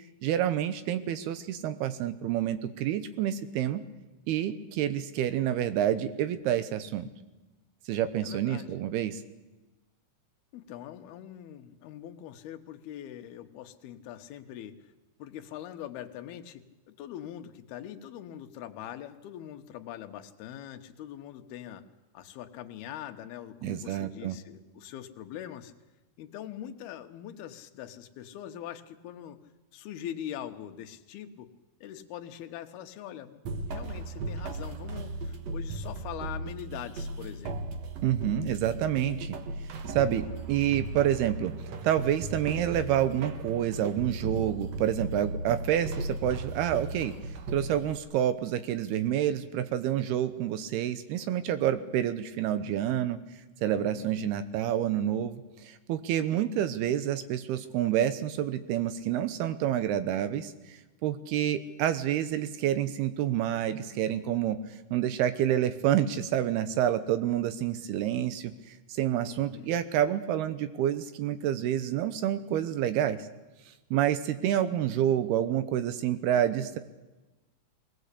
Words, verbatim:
geralmente tem pessoas que estão passando por um momento crítico nesse tema e que eles querem, na verdade, evitar esse assunto. Você já pensou é nisso alguma vez? Então, é um, é, um, é um bom conselho, porque eu posso tentar sempre... Porque falando abertamente, todo mundo que está ali, todo mundo trabalha, todo mundo trabalha bastante, todo mundo tem a, a sua caminhada, né? Como Exato. Você disse, os seus problemas. Então, muita, muitas dessas pessoas, eu acho que quando sugerir algo desse tipo, eles podem chegar e falar assim, olha, realmente você tem razão, vamos hoje só falar amenidades, por exemplo. Uhum, exatamente, sabe? E, por exemplo, talvez também é levar alguma coisa, algum jogo, por exemplo, a, a festa você pode, ah, ok, trouxe alguns copos daqueles vermelhos para fazer um jogo com vocês, principalmente agora, período de final de ano, celebrações de Natal, Ano Novo, porque muitas vezes as pessoas conversam sobre temas que não são tão agradáveis, porque às vezes eles querem se enturmar, eles querem como não deixar aquele elefante, sabe, na sala, todo mundo assim em silêncio, sem um assunto, e acabam falando de coisas que muitas vezes não são coisas legais. Mas se tem algum jogo, alguma coisa assim para distrair,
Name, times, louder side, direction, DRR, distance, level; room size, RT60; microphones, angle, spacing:
voice 1, 0.2-3.8 4.3-7.1 7.9-9.2 23.6-24.4 38.0-39.4 39.9-41.5 41.8-47.1 47.5-53.2 53.6-73.3 73.7-76.8, right 11 dB, 80° right, 11 dB, 2.8 m, -28 dB
voice 2, 8.2-8.7 10.5-14.9 15.2-21.8 22.1-25.7 26.2-29.4 29.7-31.5 31.8-37.6 53.7-54.1 69.3-69.7, left 11 dB, 75° left, 7 dB, 3.0 m, -42 dB
sound 1, 33.5-48.0, right 2 dB, 60° right, 1.9 m, -37 dB
22.0 x 18.5 x 8.4 m, 1.1 s
omnidirectional pair, 4.7 m